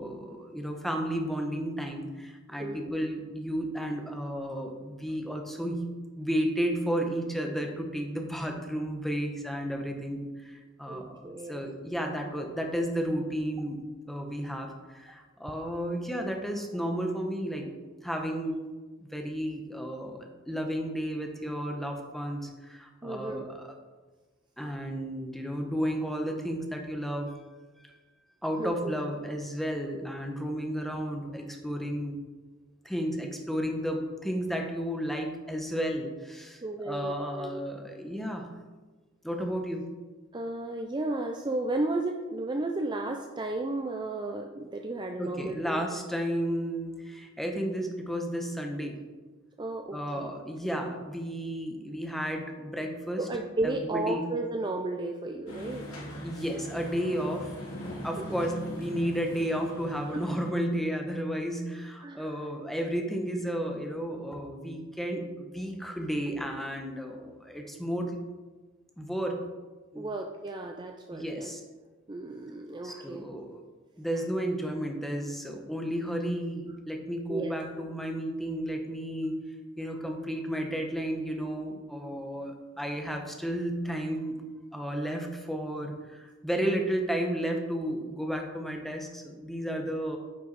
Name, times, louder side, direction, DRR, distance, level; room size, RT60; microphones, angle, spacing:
voice 1, 0.0-5.9 6.1-11.2 11.5-13.8 14.1-17.7 18.0-18.7 19.1-23.7 24.6-27.3 28.4-32.2 32.8-38.5 39.2-39.8 45.2-49.0 49.9-53.2 53.6-54.2 56.2-57.5 58.0-68.2 69.0-69.4 69.9-70.1 71.1-71.6 72.8-73.6 74.0-79.4 79.8-84.4 84.7-90.2, equal, ahead, 2 dB, 1.0 m, -33 dB
voice 2, 2.6-2.9 10.9-11.6 23.0-23.5 28.6-29.0 36.6-37.6 40.3-45.8 49.6-50.2 53.2-55.8 58.2-58.4 60.1-60.2 62.0-62.3 70.0-71.5 72.1-73.3 77.3-77.5, right 2 dB, 20° right, 3 dB, 0.5 m, -33 dB
sound 1, 55.5-60.5, equal, 90° left, 2.7 m, -41 dB
9.3 x 5.9 x 4.1 m, 1.3 s
head